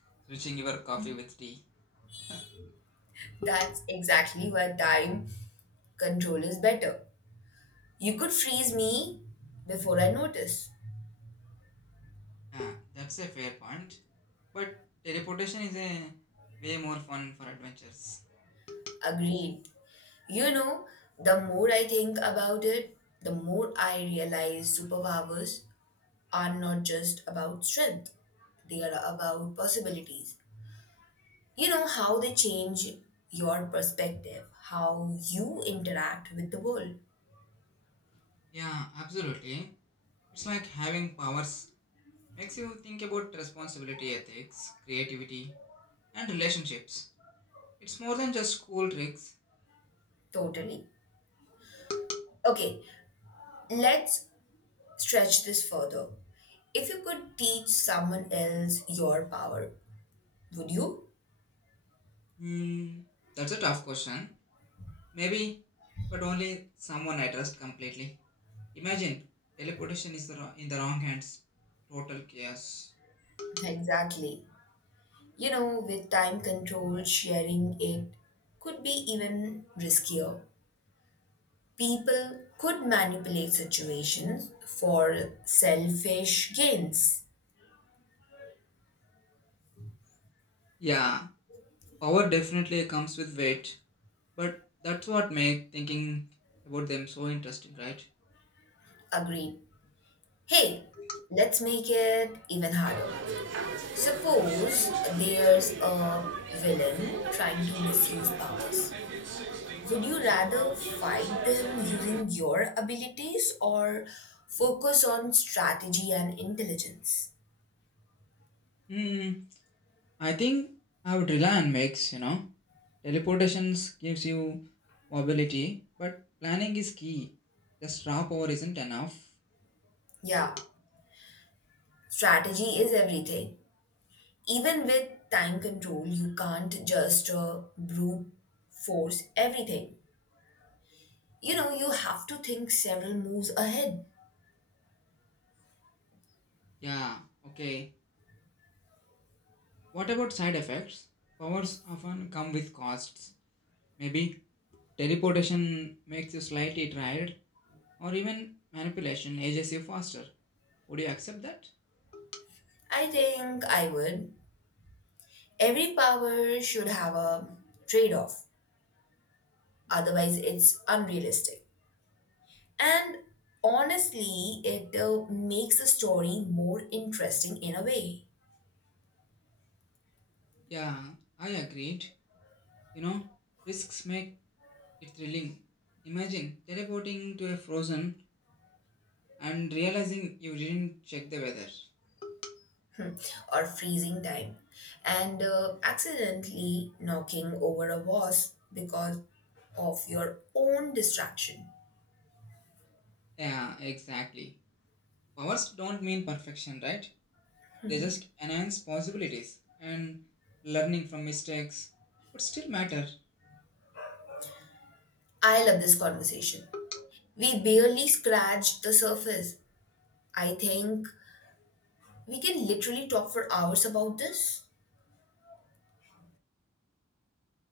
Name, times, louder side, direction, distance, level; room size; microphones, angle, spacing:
voice 1, 0.3-1.6 2.3-2.7 3.4-3.8 12.5-14.0 14.5-14.7 15.0-16.1 16.6-18.2 18.7-19.0 38.5-39.7 40.3-41.7 42.4-45.5 46.1-47.1 47.8-49.3 51.9-52.2 62.4-63.0 63.3-64.3 65.1-65.6 66.1-68.1 68.8-69.2 69.6-71.4 71.9-72.9 73.4-73.7 90.8-91.3 92.0-93.8 94.4-94.6 94.8-96.2 96.7-98.1 101.1-101.2 118.9-119.4 120.2-120.7 121.0-122.5 123.0-124.6 125.1-127.3 127.8-129.3 130.4-130.5 146.8-147.9 149.9-151.0 151.4-153.3 154.0-154.3 155.0-157.3 158.0-160.3 160.9-161.6 162.1-162.4 180.7-182.1 182.9-183.3 183.7-184.3 185.0-185.6 186.0-188.1 189.4-191.9 192.2-192.5 203.4-204.5 205.4-207.1 207.9-210.2 210.6-211.9 212.3-213.2 216.7-217.0, left 3 dB, 30° left, 0.4 m, -34 dB
voice 2, 2.1-2.5 3.2-5.4 6.0-7.0 8.0-9.2 9.5-10.7 19.0-19.6 20.3-22.9 23.2-25.6 26.3-28.0 28.7-30.2 31.6-33.0 33.3-36.9 43.9-44.0 45.5-45.8 47.5-47.6 50.3-50.8 51.6-51.9 52.4-53.0 53.3-54.2 54.9-56.1 56.7-59.7 60.5-61.0 66.0-66.1 73.6-74.4 75.4-78.1 78.6-80.4 81.8-87.1 88.3-88.5 99.1-99.6 100.5-100.9 101.3-103.2 103.9-108.9 109.8-114.3 114.6-117.3 130.2-130.6 131.2-131.4 132.1-133.5 134.5-138.3 138.8-139.9 141.4-144.0 162.9-164.3 165.3-167.6 167.9-168.4 169.9-171.5 172.8-173.2 173.6-178.2 184.8-184.9 192.9-199.2 199.7-201.6 207.7-208.1 213.9-214.7 215.4-216.7 217.4-219.5 220.3-221.4 222.3-224.6 225.5-225.6, left 4 dB, 60° left, 0.8 m, -29 dB
sound 1, 102.8-112.2, right 5 dB, 65° right, 0.6 m, -36 dB
4.8 x 2.3 x 3.5 m
head